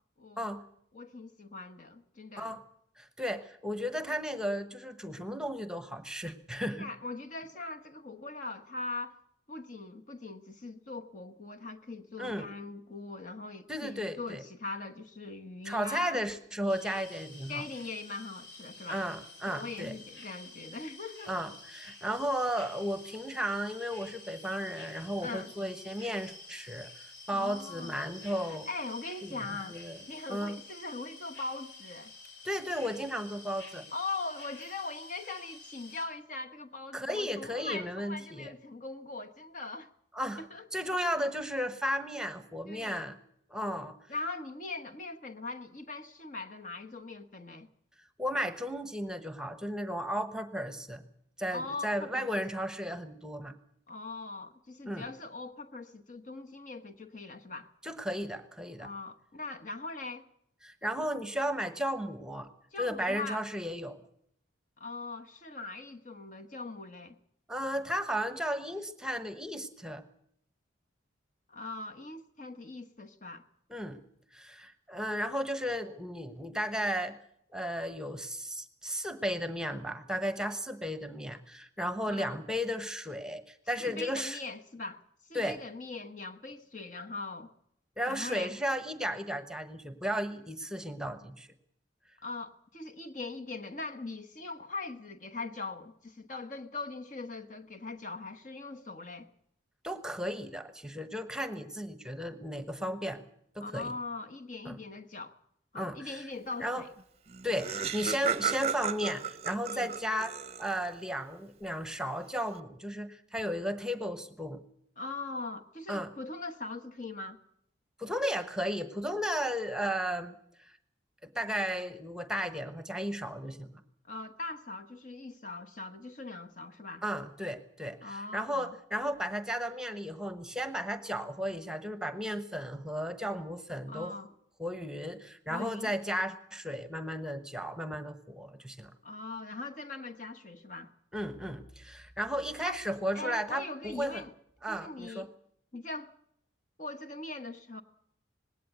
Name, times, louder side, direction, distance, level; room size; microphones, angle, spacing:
voice 1, 0.9-2.6 6.7-9.2 9.5-16.2 17.5-19.0 19.5-21.3 25.2-25.5 27.3-28.0 28.5-29.8 30.1-32.1 33.9-39.9 40.4-40.7 42.7-43.1 44.1-47.7 51.5-52.3 53.9-57.7 58.8-60.3 62.7-63.4 64.8-67.2 71.5-73.4 82.1-82.4 83.8-87.5 88.1-88.5 92.2-99.3 103.6-105.3 105.7-106.9 109.7-109.9 115.0-117.4 124.1-127.0 128.0-128.8 133.9-134.3 135.5-135.9 139.0-140.9 142.6-142.8 143.1-144.3 144.7-145.3 145.7-146.1 146.8-147.8, left 3 dB, 45° left, 1.2 m, -41 dB
voice 2, 3.0-6.9 12.2-12.5 13.7-14.4 15.6-17.6 18.9-19.9 21.3-28.7 29.2-30.0 30.3-30.6 32.4-33.9 36.9-38.5 40.1-40.4 40.7-43.1 43.5-44.0 48.2-51.0 51.4-53.5 54.9-55.1 57.8-58.9 60.6-62.5 62.8-64.0 67.5-70.0 73.7-74.0 74.3-77.2 77.5-84.4 85.3-85.6 88.0-91.5 99.8-103.2 103.5-103.9 104.6-104.8 105.7-106.2 106.6-106.8 107.4-110.3 110.6-114.6 115.9-116.1 118.0-120.3 120.6-120.7 121.2-123.8 127.0-134.1 134.6-138.9 141.1-144.2 144.6-145.3, equal, 5° right, 1.1 m, -34 dB
sound 1, 16.7-36.0, left 3 dB, 65° left, 5.2 m, -50 dB
Laughter, 107.0-107.1 107.3-110.9, right 7 dB, 35° right, 0.7 m, -34 dB
19.5 x 17.0 x 8.2 m
head